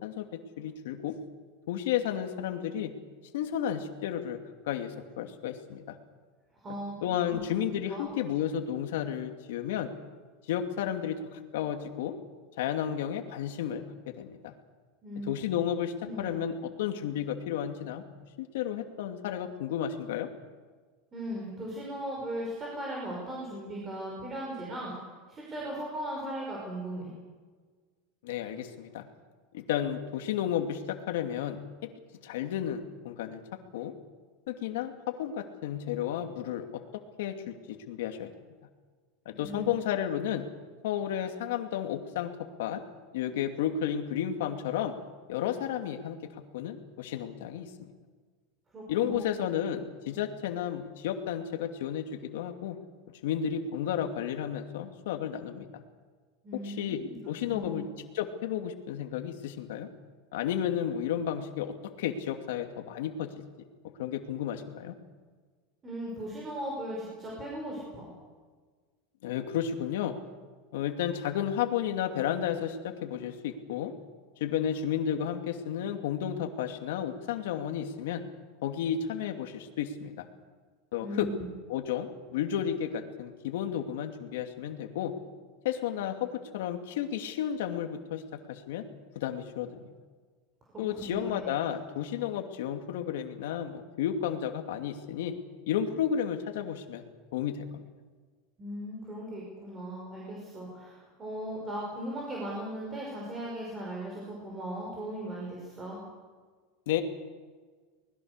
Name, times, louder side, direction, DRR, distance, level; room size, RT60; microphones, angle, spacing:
voice 1, 0.0-1.2 1.7-2.9 3.3-4.4 4.6-6.0 7.0-9.9 10.5-12.2 12.6-14.5 15.3-18.1 18.4-20.3 28.2-29.1 29.5-31.9 32.2-33.9 34.5-38.3 39.3-40.5 40.8-42.8 43.1-45.0 45.3-47.9 48.9-52.8 53.2-55.8 56.6-57.9 58.1-59.9 60.3-63.3 63.8-65.0 69.2-70.2 70.7-73.9 74.4-78.2 78.6-80.3 80.9-81.3 81.7-85.1 85.6-88.9 89.1-89.9 90.8-95.4 95.7-97.0 97.3-97.8 106.9-107.0, left 9 dB, 75° left, 6 dB, 2.5 m, -32 dB
voice 2, 6.5-7.6 7.9-8.1 15.0-15.6 16.0-16.4 21.1-27.1 39.3-39.7 48.7-49.4 56.4-57.2 57.5-57.8 65.8-68.1 81.0-81.5 90.9-91.5 98.6-106.0, right 1 dB, 20° right, -3 dB, 5.3 m, -38 dB
24.5 x 20.5 x 6.7 m, 1.5 s
supercardioid pair, 170°, 0 cm